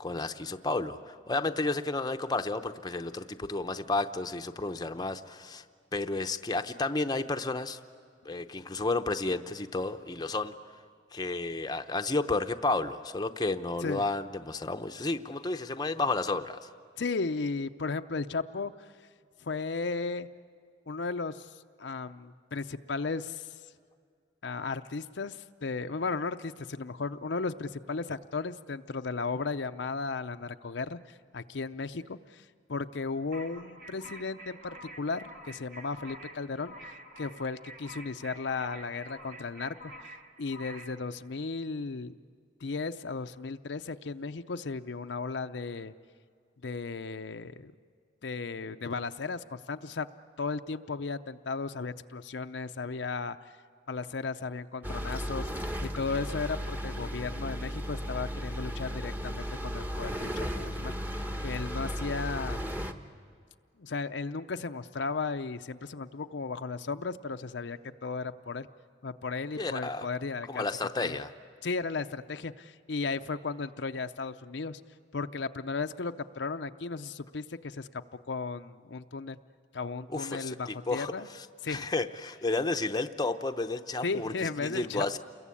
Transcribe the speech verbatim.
con las que hizo Paulo. Obviamente yo sé que no hay comparación porque pues el otro tipo tuvo más impacto, se hizo pronunciar más, pero es que aquí también hay personas eh, que incluso fueron presidentes y todo, y lo son, que ha, han sido peor que Paulo, solo que no sí. lo han demostrado mucho. Sí, como tú dices, se mueven bajo las sombras. Sí, y por ejemplo el Chapo fue uno de los um, principales uh, artistas, de, bueno, no artistas, sino mejor uno de los principales actores dentro de la obra llamada La Narcoguerra aquí en México, porque hubo un presidente en particular que se llamaba Felipe Calderón, que fue el que quiso iniciar la, la guerra contra el narco, y desde dos mil diez a dos mil trece aquí en México se vivió una ola de, de, de, de balaceras constantes. O sea, todo el tiempo había atentados, había explosiones, había balaceras, había encontronazos, y todo eso era porque el gobierno de México estaba queriendo luchar directamente con el poder. Él no hacía, o sea, él nunca se mostraba y siempre se mantuvo como bajo las sombras, pero se sabía que todo era por él, por él y sí, por el poder. Y como la estrategia. Sí, era la estrategia. Y ahí fue cuando entró ya a Estados Unidos, porque la primera vez que lo capturaron aquí, no sé si supiste que se escapó con un túnel, cavó un túnel Uf, bajo tipo... tierra. Sí. Deberían decirle el Topo en vez del Chapo, sí, porque en vez del Chapo.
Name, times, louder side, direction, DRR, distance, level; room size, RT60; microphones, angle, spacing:
voice 1, 0.0-5.6 5.9-7.8 8.2-10.5 11.1-16.6 69.6-70.1 70.5-71.3 80.1-81.1 81.7-85.2, left 3 dB, 20° left, 7 dB, 0.7 m, -32 dB
voice 2, 17.0-18.9 19.4-20.3 20.9-23.6 24.4-39.9 40.4-42.1 42.6-45.9 46.6-47.7 48.2-50.1 50.4-53.4 53.9-60.9 61.4-62.6 63.8-68.7 69.0-70.7 71.0-71.2 71.6-74.8 75.1-77.9 78.3-79.4 79.7-81.3 81.6-81.9 84.0-85.2, left 4 dB, 70° left, 8 dB, 0.6 m, -35 dB
sound 1, 33.3-41.0, equal, 45° right, 1.9 m, -48 dB
sound 2, 54.8-62.9, equal, 10° right, 1.1 m, -35 dB
29.0 x 22.0 x 8.4 m, 2.1 s
head